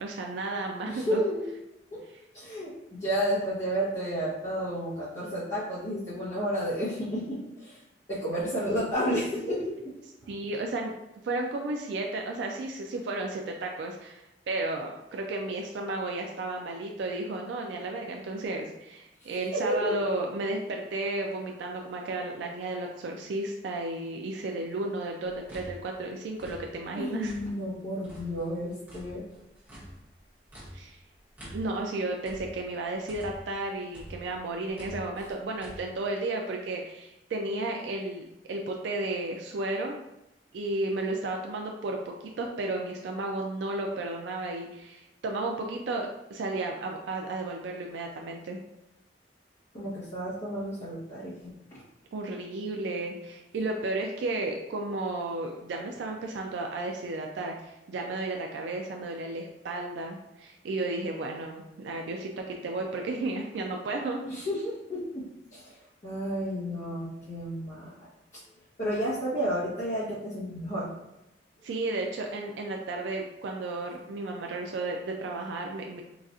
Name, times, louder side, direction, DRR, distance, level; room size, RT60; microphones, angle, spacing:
voice 1, 0.0-1.2 10.3-10.9 11.2-27.3 30.7-31.0 31.5-38.2 38.5-40.0 40.5-48.6 52.1-64.5 71.6-76.0, right 2 dB, 70° right, 1 dB, 0.3 m, -33 dB
voice 2, 0.9-1.5 1.9-2.0 2.3-7.8 8.1-9.9 10.2-10.3 19.2-20.0 26.9-29.3 49.7-51.8 64.2-68.0 68.3-68.4 68.8-70.9, equal, 45° left, -11 dB, 1.0 m, -32 dB
sound 1, 25.3-27.7 28.0-33.6 33.9-35.8, equal, 10° right, 1.2 m, -46 dB
4.0 x 2.4 x 2.4 m, 0.90 s
head